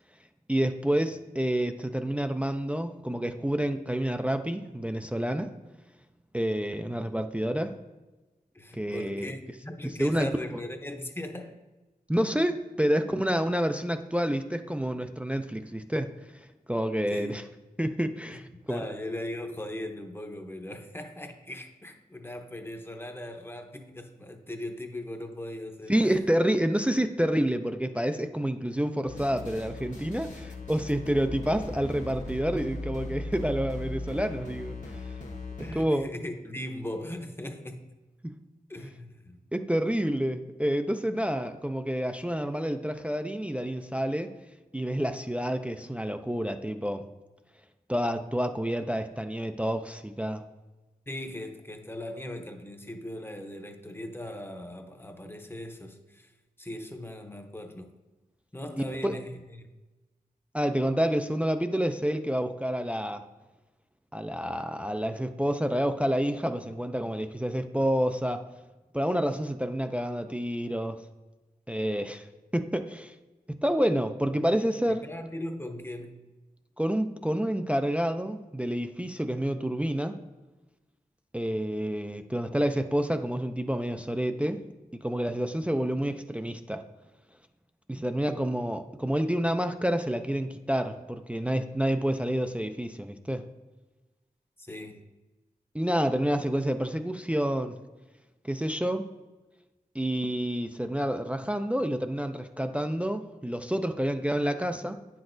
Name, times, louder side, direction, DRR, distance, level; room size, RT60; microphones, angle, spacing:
voice 1, 0.5-5.5 6.3-7.7 8.7-9.3 10.0-10.6 12.1-16.1 16.7-17.4 17.8-18.8 25.9-35.0 35.7-36.1 38.2-38.4 39.5-44.3 44.7-47.1 47.9-50.4 59.0-59.2 60.5-63.2 64.1-68.4 68.9-71.0 71.7-72.3 72.5-73.1 73.6-75.1 76.8-80.2 81.3-84.6 84.9-86.8 87.9-93.4 95.7-97.7 98.4-99.0 100.0-105.0, equal, 10° right, 7 dB, 0.3 m, -28 dB
voice 2, 8.5-11.6 17.1-17.4 18.3-18.4 18.7-26.2 35.6-37.8 38.7-39.4 51.1-56.3 56.6-57.9 58.5-59.7 74.9-76.3 94.6-95.0, left 1 dB, 15° left, 5 dB, 0.7 m, -39 dB
sound 1, 29.1-35.7, left 2 dB, 50° left, 1.2 m, -38 dB
9.3 x 6.0 x 2.6 m, 1.1 s
wide cardioid pair, 85°, 15 cm